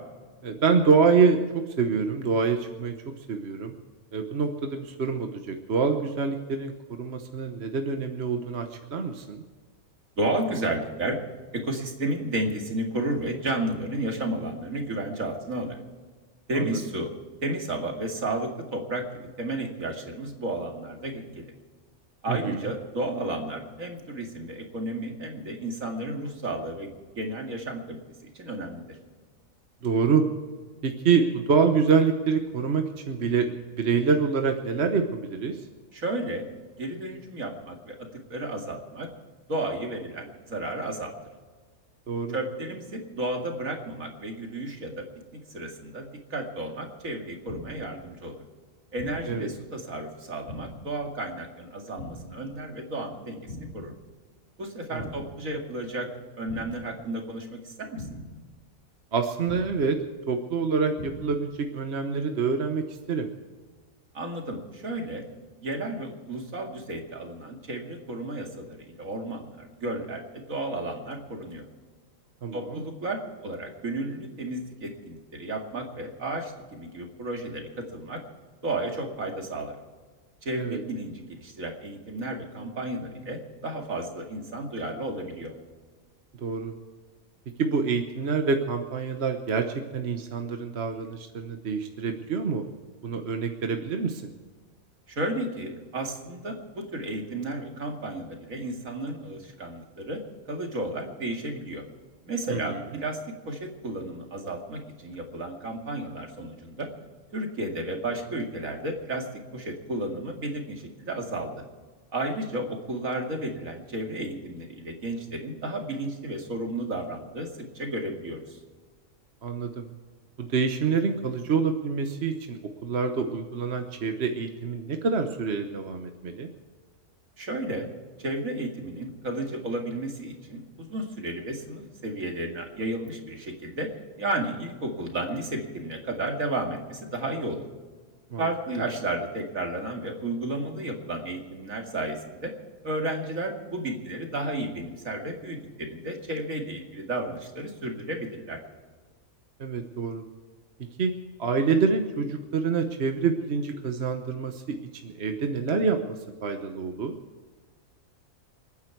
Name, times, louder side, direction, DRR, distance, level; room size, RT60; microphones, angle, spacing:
voice 1, 0.4-2.9 3.3-3.8 4.1-9.4 16.6-16.8 22.3-22.7 29.8-30.3 30.8-35.6 42.1-42.4 49.3-49.5 54.9-55.1 59.1-60.0 60.3-63.3 72.4-72.8 80.6-80.8 86.4-86.7 87.6-92.6 93.0-94.3 102.5-102.8 119.4-119.9 120.4-126.5 138.3-138.5 149.6-150.3 151.0-151.1 151.4-156.2 156.4-157.1, right 5 dB, 50° right, 5 dB, 1.3 m, -26 dB
voice 2, 10.2-11.2 11.5-15.8 16.5-17.1 17.4-21.5 22.2-26.9 27.2-28.9 35.9-36.4 36.8-39.1 39.5-41.1 42.3-45.0 45.3-48.4 48.9-53.9 54.6-56.1 56.4-58.2 64.1-65.2 65.6-71.7 72.5-78.2 78.6-79.8 80.4-85.5 95.1-100.2 100.5-101.8 102.3-103.2 103.5-106.9 107.3-109.3 109.5-111.6 112.1-118.6 127.4-127.9 128.2-133.9 134.2-137.6 138.4-142.5 142.8-148.6, right 1 dB, 70° right, 2 dB, 2.7 m, -32 dB
sound 1, 47.5-48.0 49.0-49.5 50.5-51.0 52.0-52.5 53.5-54.0 55.0-55.5 56.5-57.0 58.0-58.5 59.5-60.0 61.0-61.5, left 2 dB, 65° left, 3.3 m, -41 dB
29.0 x 9.7 x 4.7 m, 1.4 s
omnidirectional pair, 1.4 m